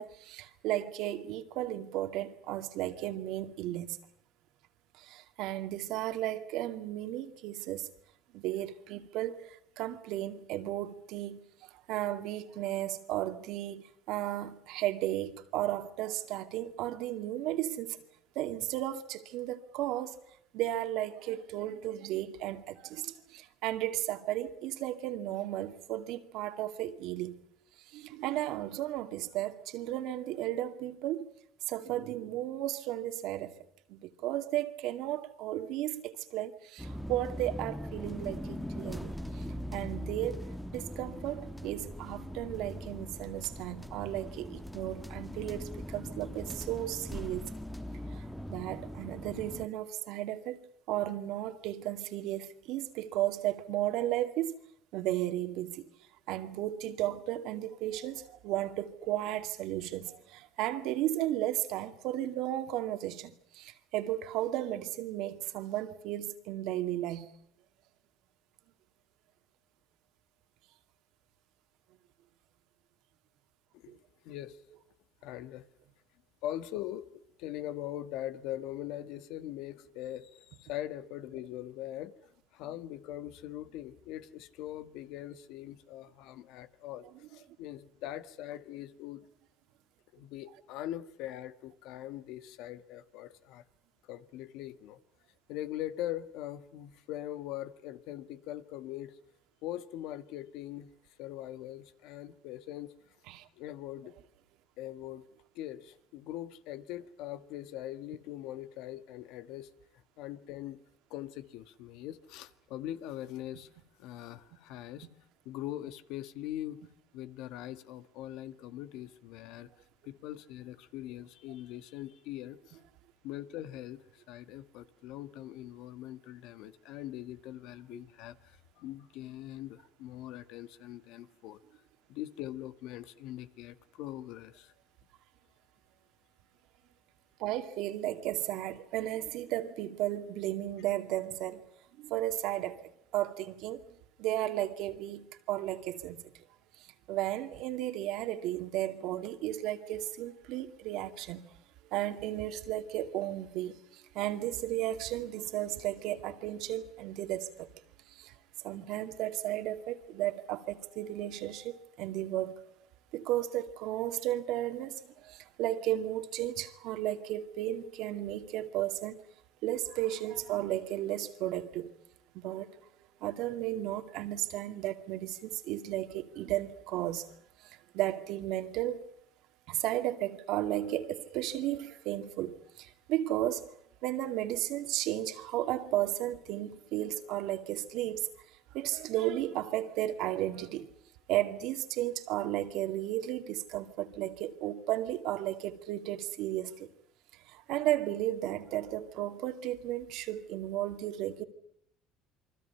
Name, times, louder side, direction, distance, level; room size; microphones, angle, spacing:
voice 1, 0.0-4.0 5.0-7.9 8.3-18.0 18.4-20.2 20.5-27.4 27.9-31.3 31.7-33.6 33.9-39.5 39.7-40.5 40.7-47.5 48.1-50.6 50.9-54.5 54.9-55.8 56.3-67.3 73.9-74.0 103.3-103.5 127.9-128.0 137.4-141.6 142.0-142.8 143.1-143.8 144.2-146.2 146.8-151.5 151.9-157.7 158.1-158.3 158.6-162.6 163.1-169.2 169.6-171.9 172.3-172.7 173.2-177.3 177.6-179.0 179.7-183.7 184.0-188.3 188.7-190.9 191.3-196.9 197.3-201.4, right 14 dB, 70° right, 2.3 m, -34 dB
sound 1, 36.8-49.7, equal, ahead, 1.3 m, -41 dB
voice 2, 74.2-74.6 75.2-75.7 76.4-82.1 82.5-89.3 90.1-93.6 94.0-95.0 95.5-99.2 99.6-100.9 101.2-102.9 103.6-104.2 104.8-105.3 105.6-110.8 111.1-113.7 114.0-115.1 115.5-116.8 117.1-119.7 120.0-122.8 123.2-131.6 132.1-134.7, left 13 dB, 75° left, 1.7 m, -42 dB
29.0 x 24.0 x 5.7 m
cardioid pair, 135°, 0 cm